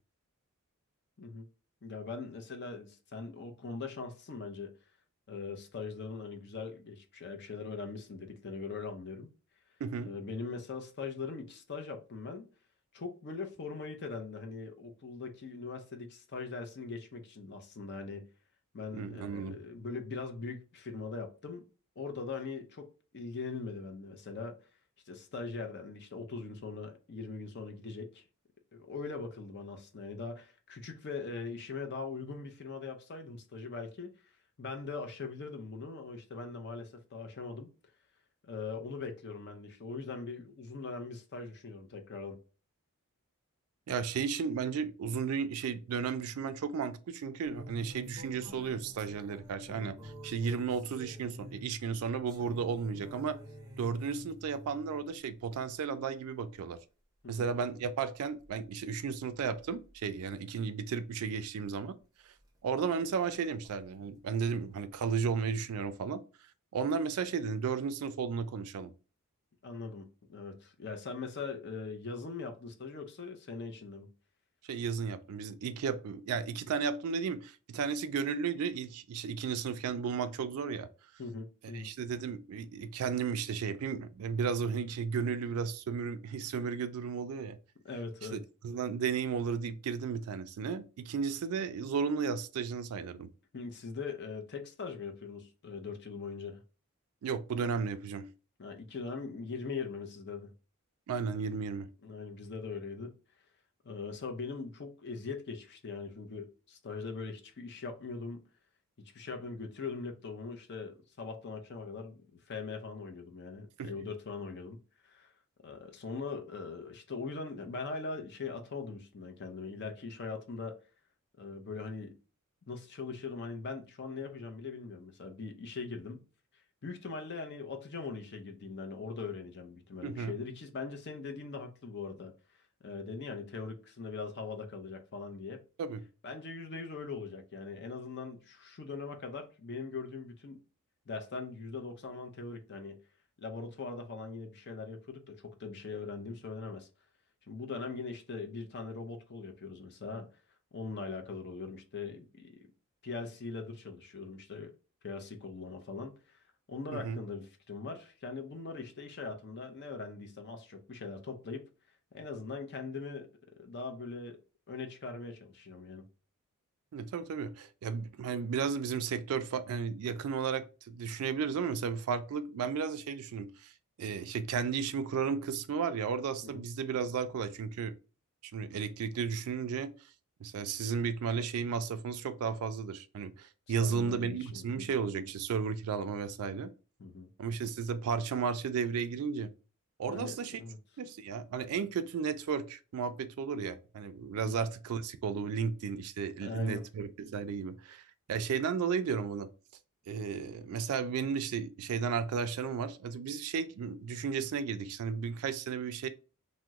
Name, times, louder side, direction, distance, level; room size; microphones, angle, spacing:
voice 1, 1.2-1.5 1.8-4.7 5.3-9.3 10.1-12.5 12.9-18.3 18.7-21.7 22.0-22.9 23.1-24.6 25.1-28.2 28.7-34.1 34.6-37.7 38.4-42.4 57.2-57.5 69.6-74.1 81.2-81.9 87.8-88.4 93.5-96.6 98.6-100.5 102.0-103.2 103.8-108.4 109.0-114.8 115.0-115.3 115.6-120.8 121.4-122.1 122.7-126.2 126.8-132.3 132.8-135.6 136.2-140.6 141.1-143.0 143.4-146.9 147.5-150.3 150.7-152.7 153.0-154.7 155.0-156.1 156.7-161.7 162.1-163.3 163.6-164.4 164.7-166.1 176.4-176.6 183.8-184.9 187.0-187.3 190.1-190.8 196.4-196.9, left 4 dB, 50° left, 0.5 m, -41 dB
voice 2, 9.8-10.1 18.9-19.6 43.9-53.4 53.8-56.8 57.3-61.9 62.6-66.2 66.7-68.9 74.6-80.9 81.7-87.6 88.3-93.3 97.2-98.3 101.1-101.9 113.8-113.9 130.0-130.3 135.8-136.0 156.9-157.2 166.9-173.7 174.0-177.9 178.4-179.9 180.4-186.7 187.4-189.5 190.0-190.6 191.0-199.5 200.1-206.1, right 6 dB, 70° right, 0.3 m, -34 dB
sound 1, 47.4-55.1 58.4-58.7 59.1-60.2 62.4-62.5 62.7-63.1 63.6-65.0 65.5-65.9, equal, 15° right, 0.6 m, -50 dB
2.9 x 2.0 x 3.4 m
head